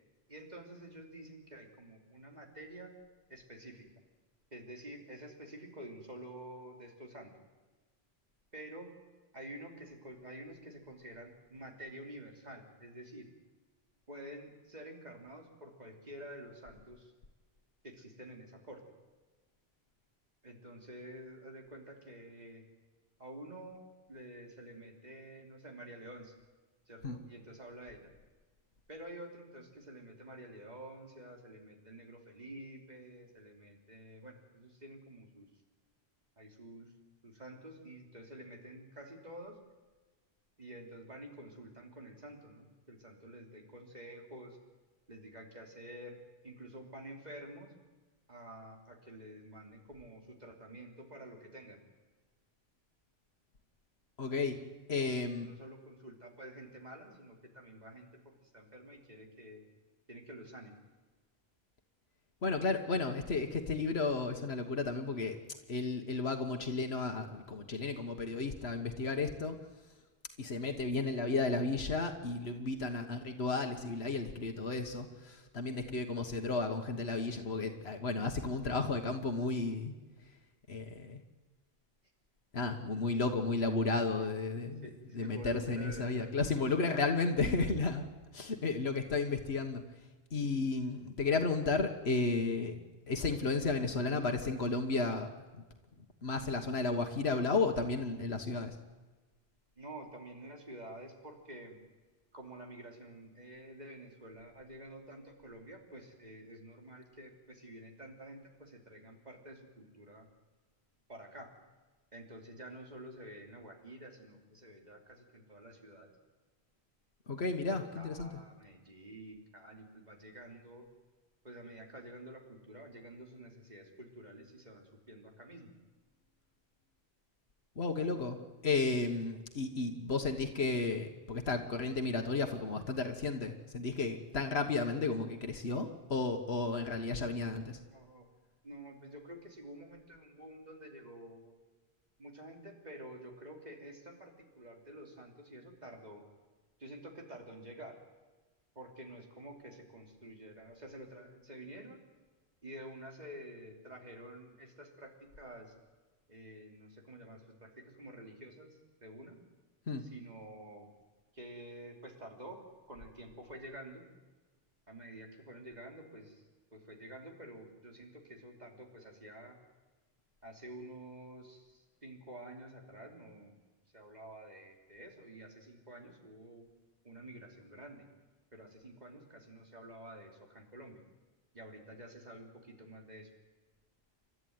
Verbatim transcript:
Y entonces ellos dicen que hay como una materia específica, es decir, es específico de un solo de estos ángulos, pero hay, uno que se, hay unos que se consideran materia universal, es decir, pueden ser encarnados por cualquiera de los santos que existen en esa corte. Entonces, haz de cuenta que a uno le, se le mete, no sé, María Leonza, ¿cierto? Y entonces habla de ella. Pero hay otro entonces que se le mete María Leoncia, se le mete el Negro Felipe, se le mete, bueno, ellos tienen como sus, hay sus, sus santos y entonces se le meten casi todos y entonces van y consultan con el santo, ¿no? Que el santo les dé consejos, les diga qué hacer, incluso van enfermos a, a que les manden como su tratamiento para lo que tengan. Ok. Eh... No solo consulta pues gente mala, sino que también va gente porque está enferma y quiere que, quiere que lo sanen. Bueno, claro, bueno, este, es que este libro es una locura también porque él, él va como chileno, a, como chileno y como periodista a investigar esto y se mete bien en la vida de la villa y lo invitan a, a rituales y ahí él describe todo eso. También describe cómo se droga con gente de la villa, como que, bueno, hace como un trabajo de campo muy... Eh, Ah, muy, muy loco, muy laburado de, de, de meterse en esa vida. Claro, se involucra realmente la, lo que está investigando. Y te quería preguntar, eh, ¿esa influencia venezolana aparece en Colombia más en la zona de La Guajira o también en, en las ciudades? No, también en las ciudades porque como la migración eh, de Venezuela ha llegado tanto a Colombia, pues eh, es normal que pues, si viene tanta gente, pues se traigan parte de su cultura para acá. Entonces ya no solo se ve en La Guajira, sino que se ve ya casi en todas las ciudades. Ok, mirá, qué interesante. Medellín, Cali, pues va llegando, pues a medida que va llegando la cultura, va llegando sus necesidades culturales y se van supliendo acá mismo. Wow, qué loco. Eh, y, y vos sentís que, porque esta corriente migratoria fue como bastante reciente, ¿sentís que tan rápidamente como que creció? ¿O, o en realidad ya venía antes? No, no, pues yo creo que sí hubo un momento en un boom donde llegó mucha gente, pero yo creo que esta en particular de los santos y eso tardó, yo siento que tardó en llegar, porque no es como que se construyera, o sea, se, lo se vinieron y de una se trajeron estas prácticas, eh, no sé cómo llamarlas, pues prácticas como religiosas de una, hmm. sino que pues tardó, con el tiempo fue llegando, a medida que fueron llegando, pues, pues fue llegando, pero yo siento que eso tardó, pues hacía, hace unos cinco años atrás no se hablaba de, de eso y hace cinco años hubo una migración grande, pero hace cinco años casi no se hablaba de eso acá en Colombia y ahorita ya se sabe un poquito más de eso.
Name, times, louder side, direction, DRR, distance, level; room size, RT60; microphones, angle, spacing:
voice 1, 0.3-2.9 3.3-3.9 4.5-7.3 8.5-8.9 9.3-13.3 14.1-17.1 17.8-18.8 20.4-22.6 23.2-23.8 24.1-26.3 26.9-28.1 28.9-35.5 36.4-36.9 37.2-39.6 40.6-44.6 45.1-46.2 46.4-47.7 48.3-51.8 54.9-55.1 55.4-59.6 60.1-60.8 84.2-84.3 84.8-86.3 99.8-101.8 102.3-110.3 111.1-111.5 112.1-116.1 117.7-120.8 121.4-125.7 137.9-138.3 138.6-141.5 142.2-146.2 146.8-148.0 148.7-152.0 152.6-155.7 156.3-159.4 160.0-160.9 161.3-162.6 162.9-164.0 164.9-166.4 166.7-169.6 170.4-173.6 173.9-176.7 177.0-178.1 178.5-181.0 181.5-183.3, right 1 dB, 45° right, 2 dB, 3.2 m, -49 dB
voice 2, 54.2-54.6 54.9-55.5 62.4-65.4 65.7-69.6 70.4-79.9 80.7-81.2 82.5-84.9 85.1-88.0 88.3-89.8 90.3-92.8 93.1-95.3 96.2-98.8 117.3-118.4 127.8-128.4 128.6-137.8 159.9-160.0, left 3 dB, 80° left, 5 dB, 1.6 m, -33 dB
29.5 x 12.5 x 9.4 m, 1.3 s
omnidirectional pair, 1.0 m